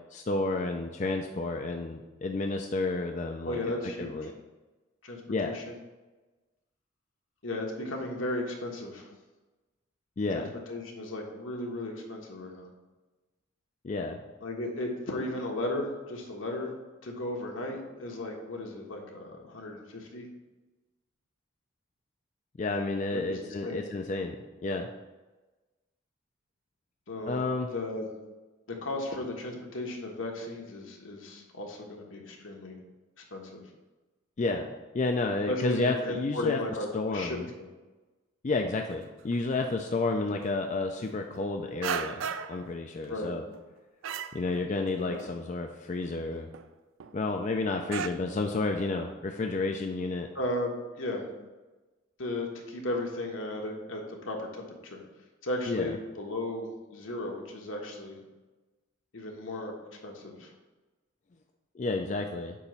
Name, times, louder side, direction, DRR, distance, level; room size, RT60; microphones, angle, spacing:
voice 1, 0.1-3.6 4.0-4.3 5.3-5.5 10.2-10.5 13.8-14.2 22.6-24.4 24.6-24.9 27.3-27.7 34.4-34.6 34.9-36.6 36.9-37.5 38.4-42.2 42.5-43.4 44.3-46.5 47.1-50.3 55.7-56.0 61.8-62.6, left 3 dB, 35° left, 4 dB, 0.4 m, -30 dB
voice 2, 3.4-4.1 5.0-5.8 7.4-9.1 10.3-12.7 14.4-16.7 17.0-20.3 23.1-23.8 27.1-27.4 27.7-28.1 28.7-32.8 33.3-33.6 35.5-37.7 43.1-43.3 45.1-45.2 50.3-50.7 51.0-51.2 52.2-55.0 55.4-58.2 59.1-59.7 60.0-60.5, left 1 dB, 75° left, 0 dB, 1.4 m, -35 dB
sound 1, 38.9-39.0 39.3-40.0 40.4-40.5 41.1-41.4 41.8-42.7 43.0-43.7 44.0-44.9 45.1-45.4 45.7-45.8 46.0-46.7 47.0-47.1 47.4-47.5 47.9-48.1, right 7 dB, 75° right, 0.4 m, -36 dB
8.4 x 3.0 x 5.5 m, 1.2 s
head